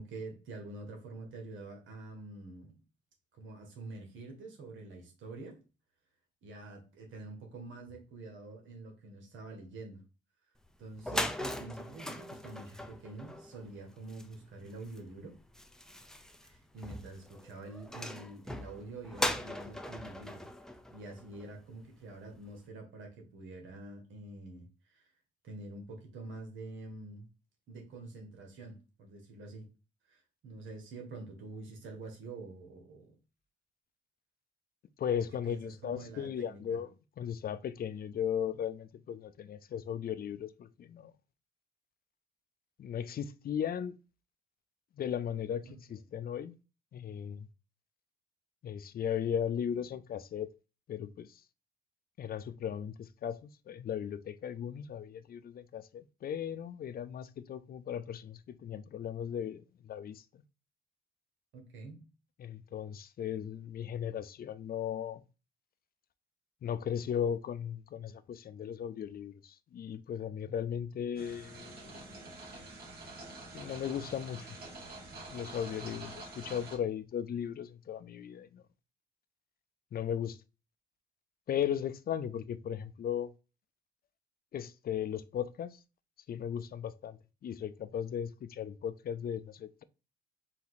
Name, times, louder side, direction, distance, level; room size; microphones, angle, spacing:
voice 1, 0.0-2.7 3.3-5.6 6.4-10.0 10.8-15.4 16.4-20.5 20.9-25.1 25.4-27.3 27.7-29.7 30.1-33.2 35.4-36.8 45.6-45.8 61.5-62.0, right 2 dB, 75° right, 1.6 m, -46 dB
sound 1, 10.7-10.8 10.9-21.7, left 1 dB, 5° left, 0.6 m, -40 dB
voice 2, 35.0-36.9 37.2-41.1 42.8-44.0 45.0-46.5 46.9-47.5 48.6-50.5 50.9-51.4 52.2-60.2 62.4-65.2 66.6-72.2 73.5-74.5 75.3-78.6 79.9-80.4 81.5-83.3 84.5-85.8 86.3-89.8, left 9 dB, 50° left, 0.5 m, -37 dB
sound 2, 71.1-76.8, right 2 dB, 50° right, 2.2 m, -47 dB
4.2 x 2.8 x 4.0 m
cardioid pair, 90°, 20 cm